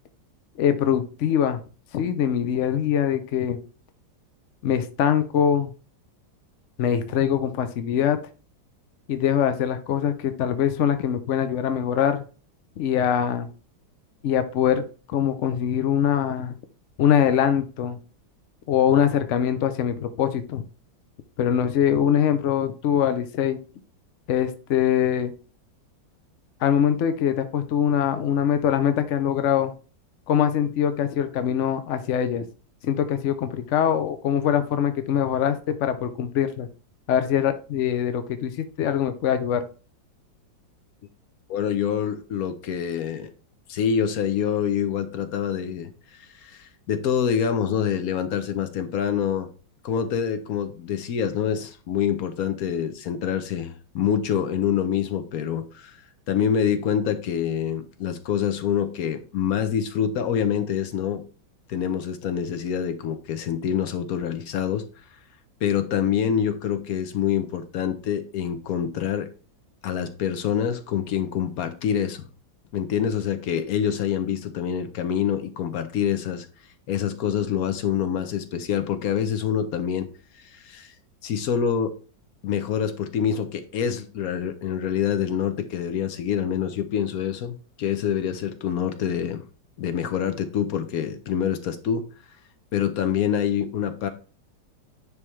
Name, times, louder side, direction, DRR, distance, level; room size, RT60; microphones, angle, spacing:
voice 1, 0.6-1.6 1.9-3.6 4.6-5.7 6.8-8.2 9.1-12.2 12.8-13.5 14.2-16.5 17.0-18.0 18.7-20.6 21.4-23.6 24.3-25.3 26.6-29.8 30.3-32.4 32.8-36.7 37.1-39.6, left 9 dB, 75° left, 9 dB, 0.6 m, -23 dB
voice 2, 41.5-43.3 43.7-49.5 49.8-56.0 56.3-61.2 61.7-64.8 65.6-69.3 69.8-72.2 72.7-76.5 76.9-80.1 80.4-80.9 81.2-82.0 82.4-89.4 89.8-92.1 92.7-94.1, left 8 dB, 60° left, 9 dB, 1.0 m, -26 dB
9.8 x 3.6 x 3.2 m, 0.36 s
omnidirectional pair, 2.1 m